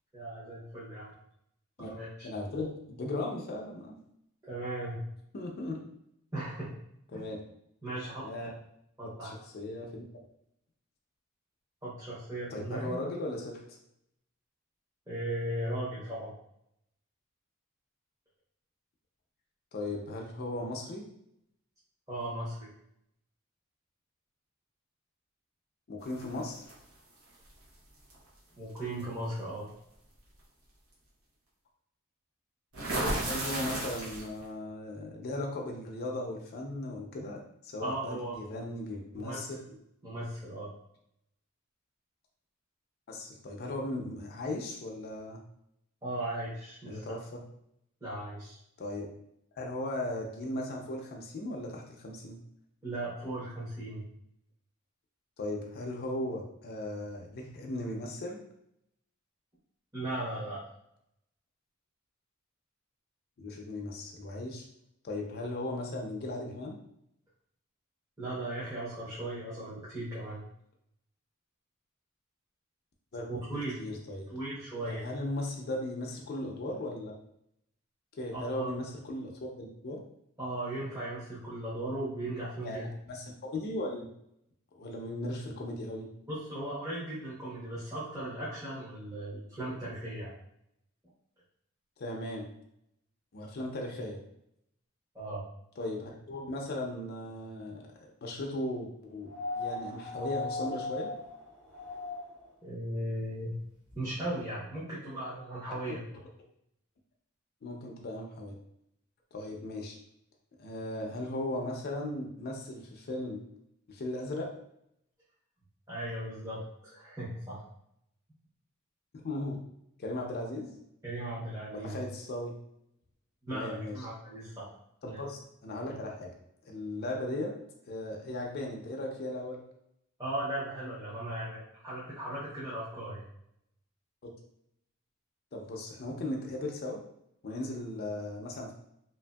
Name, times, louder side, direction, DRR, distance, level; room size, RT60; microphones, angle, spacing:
voice 1, 0.1-1.1 1.9-2.3 4.4-5.0 6.3-6.7 7.1-7.2 7.8-8.3 9.0-9.3 11.8-13.0 15.1-16.3 22.1-22.7 28.5-29.7 37.8-38.3 39.1-39.7 40.0-40.7 46.0-47.0 48.0-48.6 52.8-54.0 59.9-60.6 68.2-70.4 73.3-73.8 74.3-75.0 78.3-78.7 80.4-82.9 86.3-90.3 95.1-95.4 102.6-103.5 103.9-106.0 115.9-117.6 121.0-122.0 123.4-124.7 125.0-125.2 130.2-133.2, right 1 dB, 15° right, -11 dB, 0.8 m, -37 dB
voice 2, 2.2-4.0 5.3-5.8 7.1-7.4 8.2-8.5 9.0-10.0 12.5-13.6 19.7-21.1 25.9-26.6 32.9-39.6 43.1-45.4 46.9-47.4 48.8-49.1 49.6-52.4 55.4-58.4 63.4-64.6 65.0-66.8 73.1-73.3 73.8-74.3 74.8-77.1 78.2-80.0 82.6-84.1 84.8-86.1 92.0-92.5 93.3-94.2 95.8-101.1 105.7-106.0 107.6-108.6 109.3-110.0 110.6-113.4 113.9-114.5 119.1-119.6 120.0-120.8 121.7-122.5 123.5-124.1 125.0-126.3 126.7-127.5 127.9-129.6 134.2-134.3 135.5-137.0 137.4-138.7, left 1 dB, 45° left, 0 dB, 0.4 m, -37 dB
sound 1, 26.1-26.7 28.1-28.3 28.8-29.0 32.7-34.4, right 2 dB, 85° right, 0.9 m, -33 dB
sound 2, 99.2-102.5 103.9-104.0, left 3 dB, 65° right, 1.5 m, -38 dB
2.8 x 2.6 x 2.2 m, 0.74 s
head